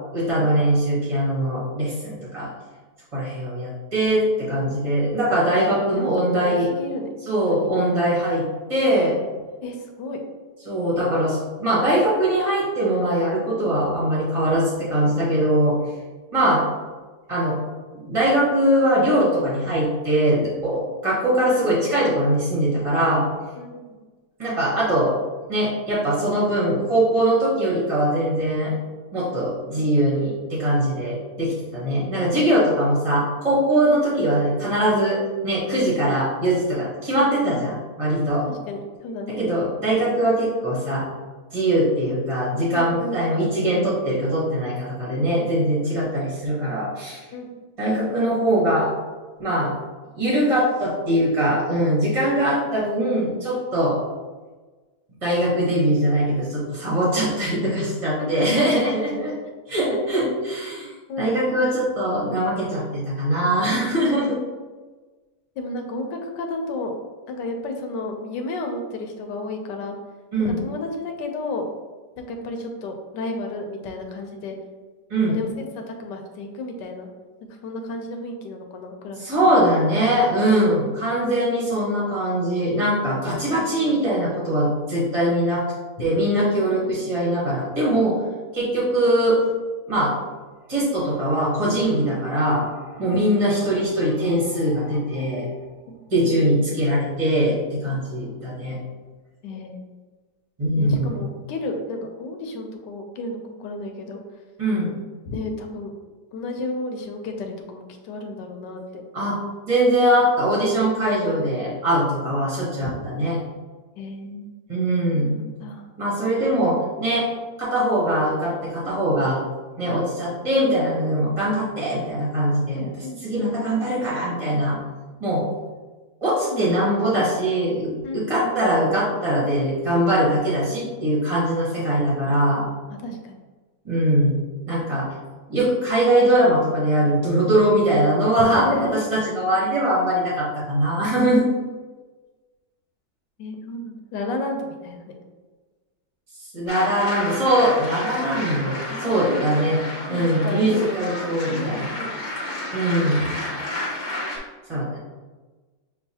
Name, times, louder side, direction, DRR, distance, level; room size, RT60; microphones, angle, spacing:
voice 1, 0.1-2.5 3.1-6.7 7.3-8.4 8.7-9.2 10.7-15.8 16.3-16.6 17.3-17.6 17.9-23.2 24.4-25.1 25.5-28.7 29.1-38.4 39.4-41.0 41.5-47.2 47.8-48.9 49.4-49.7 50.2-54.0 55.2-59.3 59.7-60.9 61.2-64.4 70.3-70.6 75.1-75.4 79.2-85.6 86.0-88.2 88.5-89.4 89.9-90.1 90.7-95.5 96.1-98.8 100.6-101.1 104.6-104.9 109.1-109.4 109.7-113.4 114.7-115.4 116.0-117.3 117.6-119.4 119.8-122.9 123.2-124.8 125.2-125.4 126.2-132.7 133.8-135.1 135.5-141.5 146.5-149.8 150.1-151.9 152.7-153.3 154.7-155.0, right 1 dB, 30° right, -6 dB, 0.7 m, -21 dB
voice 2, 5.8-7.6 9.6-10.2 20.8-20.9 23.5-24.0 37.4-37.6 38.5-39.4 42.7-43.2 47.3-47.5 58.2-58.7 61.1-61.6 64.1-64.2 65.6-66.9 67.3-69.9 70.4-71.7 72.2-74.6 75.3-77.1 77.6-79.3 83.1-83.8 86.7-87.0 93.0-93.8 95.9-96.0 96.2-96.7 99.4-100.0 100.7-104.2 105.3-105.9 106.3-109.0 112.8-113.0 114.0-114.5 115.1-115.9 122.7-123.6 126.5-126.7 128.0-128.6 133.0-133.3 138.5-139.0 139.2-139.4 143.4-145.1 148.9-149.6 150.1-150.9 151.5-151.7 152.0-152.2, left 2 dB, 90° left, 3 dB, 1.3 m, -32 dB
sound 1, 146.7-154.4, left 1 dB, 70° left, 1.5 m, -31 dB
6.4 x 2.3 x 2.7 m, 1.3 s
omnidirectional pair, 1.9 m